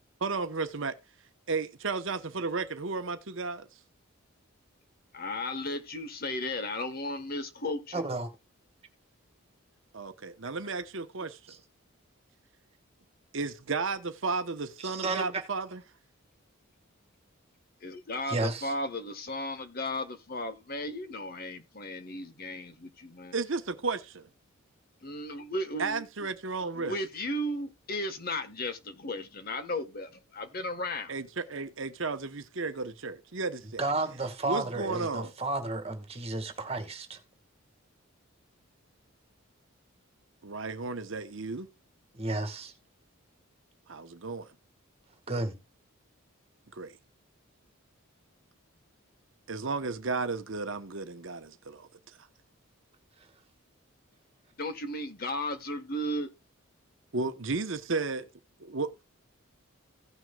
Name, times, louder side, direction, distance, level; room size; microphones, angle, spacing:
voice 1, 0.2-1.0 1.5-3.7 9.9-11.5 13.3-15.8 23.3-24.3 25.8-27.0 31.1-33.8 34.4-35.3 40.4-41.7 43.9-44.5 46.7-47.0 49.5-51.9 57.1-58.2 58.6-58.9, right 4 dB, 65° right, 0.9 m, -33 dB
voice 2, 5.1-8.0 17.8-23.3 25.0-26.0 26.7-31.1 54.6-56.3, left 1 dB, 45° left, 1.3 m, -35 dB
voice 3, 7.9-8.3 11.5-11.6 14.8-15.4 18.3-18.7 33.8-37.2 42.1-42.7 45.3-45.6, right 2 dB, 30° right, 1.7 m, -32 dB
16.5 x 6.2 x 2.3 m
head